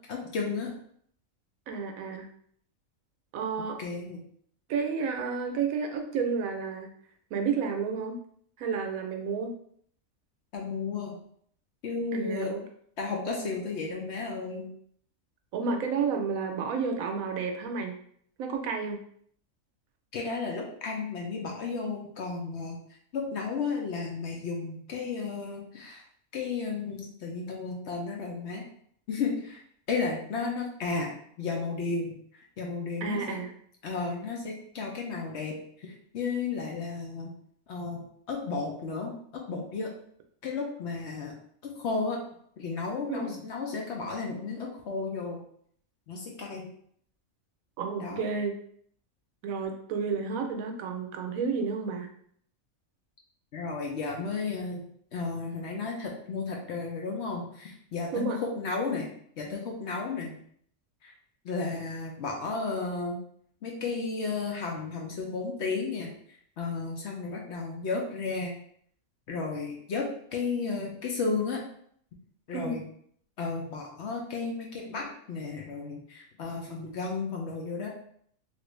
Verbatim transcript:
ốc chân á. À à. Ờ, Ok. cái ờ, cái cái ớt chân là là mày biết làm luôn không? Hay là là mày mua? Tao mua chứ, À, ờ, tao không có siêu tới vậy đâu má ơi. ủa mà cái đó là là bỏ vô tạo màu đẹp hả mày? Nó có cay không? Cái đó là lúc ăn mày mới bỏ vô, còn ờ, lúc nấu á, là mày dùng cái ờ, cái ờ, tự nhiên tao quên tên nó rồi má. Ý là nó nó à dầu màu điều. Dầu màu điều À nó sẽ à. ờ, nó sẽ cho cái màu đẹp, với lại là ờ, ớt bột nữa. Ớt bột với cái lúc mà ớt khô á, thì nấu nấu Ừ. nấu sẽ có bỏ thêm một miếng ớt khô vô, nó sẽ cay Ok, đó. rồi tôi ghi lại hết rồi đó, còn còn thiếu gì nữa không bà? Rồi giờ mới ờ, ờ, hồi nãy nói thịt, mua thịt rồi, rồi đúng không? Giờ tới Đúng rồi. khúc nấu nè. Giờ tới khúc nấu nè là bỏ ờ, mấy cái ờ, hầm hầm xương bốn tiếng nha. Ờ, xong rồi bắt đầu vớt ra, rồi vớt cái ờ, cái xương á, Ừ. rồi ờ, bỏ cái mấy cái bắp nè, rồi ờ, phần gân phần đồ vô đó.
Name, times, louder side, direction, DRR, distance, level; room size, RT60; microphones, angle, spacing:
voice 1, 0.1-0.7 3.8-4.2 10.5-11.2 11.8-12.5 13.0-14.7 20.1-22.8 23.1-26.0 26.3-28.6 29.1-29.6 29.9-31.1 31.4-33.4 33.8-37.3 37.7-39.9 40.4-41.3 41.6-42.2 42.6-45.4 46.1-46.7 48.0-48.3 53.5-54.8 55.1-59.1 59.4-60.3 61.0-61.1 61.4-63.2 63.6-66.1 66.6-68.5 69.3-71.6 72.5-72.8 73.4-77.9, left 4 dB, 60° left, 0 dB, 0.8 m, -33 dB
voice 2, 1.7-2.3 3.3-3.8 4.7-6.9 7.3-8.2 8.6-9.5 12.1-12.6 15.5-17.9 18.4-19.0 33.0-33.5 43.1-43.3 47.8-48.5 49.4-52.1 58.1-58.4 72.5-72.8, right 5 dB, 80° right, 4 dB, 1.0 m, -31 dB
3.1 x 2.5 x 3.1 m, 0.64 s
omnidirectional pair, 1.5 m